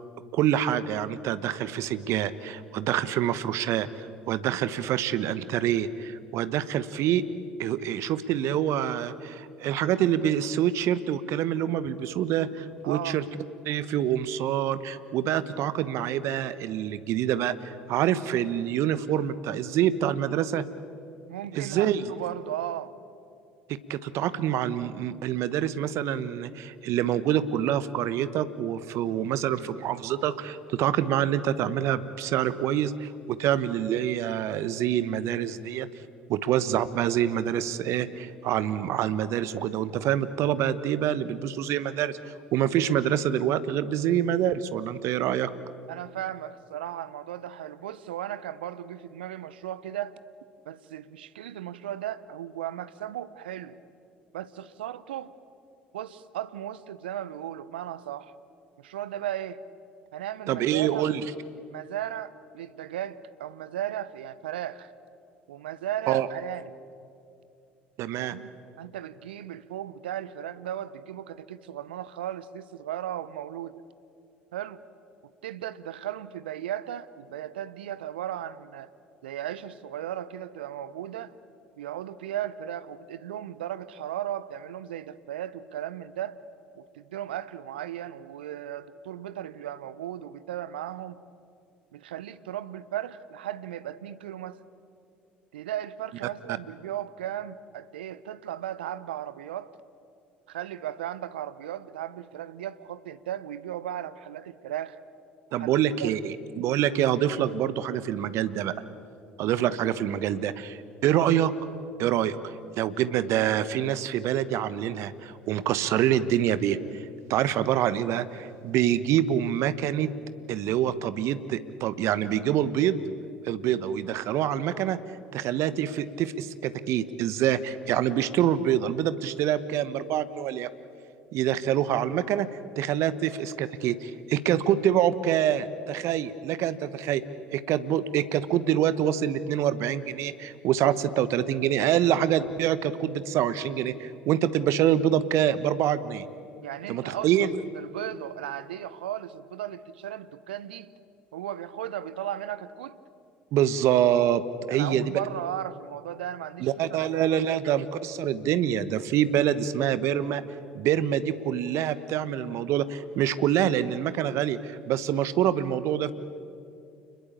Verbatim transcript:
كل حاجة، يعني أنت هتدخّل في سجّاه وهتدخّل في مفروشات وهتدخّل في فرش الأنتريه وهتدخّل في آآ شُفت اللي هو الحاجات اللي ب الsweatshirt والكلام اللي هُم بيلبسوه ده، وتيشيرت آه. صيفي وقمصان، وبقى تتعاقد مع إيه بقى الجديدة بقى، عارف الuniform بتاع الزي بتاع المدرسة، ممكن الزي. ألبسه برضه آه. تك تتعاقد مع الم المدارس مثلًا اللي موجودة كلّها في قريتك وف ومثلًا في محافظتك، تتعاقد معاها إن أنت تعملها بسعر كويس، وتعمل اللي هي زي المدارس ديّة، وتوزّع بقى زي المدارس إيه، على الم على المدارس وكده، وأنت فاهم الطلبة قد إيه بقى اللي بيلبسوا زي مدارس، وما فيش مدرسة دلوقتي غير بزي مدارس، والّا أنت إيه رأيك؟ أنا فاهمك الصراحة الموضوع ده حلو. بُص، هو أنا كان برضه جِه في دماغي مشروع كده، بس مشكلة المشروع ده هو مكسبه حلو، بس خسارته بُص قطم وسط زي ما بيقولوا بمعنى أصح. المشروع ده بقى إيه، هنعمل طَب إيه مزارع قُل لي؟ مزارع للدجاج أو مزارع ف يعني فراخ ومزارع آه، أرانب. تمام. فأنت بتجيب الفوق بتاع الفراخ دوّة، بتجيبه كتاكيت صغننة خالص لسه صغيرة ومولودة، حلو، وبتبدأ تدخّلهم في بيّاتة. البيّاتات ديّة عبارة عن زي عِشَش صغيرة كده بتبقى موجودة، بيقعدوا فيها الفراخ، وبتقيد لهم درجة حرارة، بتعمل لهم زي دفايات والكلام من ده، وبتدّي لهم أكل معيّن، ودكتور بيطري بيبقى موجود وبيتابع معاهم. بتخلّيك تربّي الفرخ لحد ما يبقى اتنين كيلو مثلًا. تلاقي الفرخ مثلًا بتبيعه بكام، قد إيه، تطلع بقى تعبّي عربيات، تخلّي يبقى في عندك عربيات بتعبّي الفراخ ديّة في خط إنتاج ويبيعوا بقى على محلات الفراخ، طب باقول محلات لك اللحمة. إيه، باقول لك إيه، هاضيف لك برضه حاجة في المجال ده بقى، هاضيف لك حاجة في المجال ده، إيه رأيك إيه رأيك لو جبنا ده في ناس في بلدي عاملينها ومكسّرين الدنيا بيها، أنت عارف عبارة عن إيه بقى، بيجيبوا ماكنة اللي هو تبييض ط يعني بيجيبوا البيض البيضة ويدخّلوها على المكنة تخلّيها تف تفقس كتاكيت، إزاي؟ يعني بيشتروا البيضة، البيضة بتشتريها بكام، بأربعة جنيه وليكن، يدخّلوها على المكنة تخلّيها تفقس كتاكيت، الكتكوت تبيعه بكام؟ تخيّل، لك أن تتخيّل، الكتبوت الكتكوت دلوقتي واصل لاتنين وأربعين جنيه وساعات ستة وتلاتين جنيه، أقل حاجة تبيع الكتكوت بتسعة وعشرين جنيه وأنت بتبقى شاري البيضة بكام؟ بأربعة جنيه، يعني أنت أنت قصدك متخيّل؟ إن البيضة العادية خالص، البيضة اللي بتتشرى من الدكان دي، هو بياخدها بيطلّع منها كتكوت؟ بالضبط، أنا هي دي أول بقى. مرّة أعرف الموضوع ده، أنا ما عنديش لا، فكرة عن لا، لا، لا، الموضوع لا، ده. ده مكسّر الدنيا، ده في بلد اسمها بيرما، بيرما دي كلّها بتعمل الموضوع ده، مش كلّها لإن المكنة غالية، بس مشهورة بالموضوع ده.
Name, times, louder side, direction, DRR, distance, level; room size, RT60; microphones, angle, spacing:
voice 1, 0.3-7.2 7.6-13.2 13.6-20.6 21.5-22.1 23.7-35.9 36.3-45.5 60.5-61.2 66.1-66.3 68.0-68.4 105.5-108.7 109.4-111.5 112.0-120.1 120.5-123.0 123.4-125.0 125.3-130.7 131.3-132.5 132.8-137.2 137.5-146.3 146.9-147.5 153.5-154.4 154.7-155.0 156.6-160.4 160.7-166.1, right 10 dB, 60° right, 15 dB, 1.2 m, -26 dB
voice 2, 12.8-13.2 21.3-22.9 45.9-50.2 50.7-53.8 54.3-55.3 55.9-58.3 58.8-59.6 60.1-61.0 61.7-64.9 65.5-66.8 68.1-68.5 68.8-73.8 74.5-74.8 75.2-78.9 79.2-81.3 81.8-86.4 86.8-91.2 91.9-94.6 95.5-99.7 100.5-105.0 105.5-106.2 146.6-150.9 151.3-153.0 154.7-157.6, right 11 dB, 80° right, 16 dB, 0.8 m, -36 dB
29.5 x 21.5 x 8.6 m, 2.5 s
figure-of-eight pair, 60°, 5 cm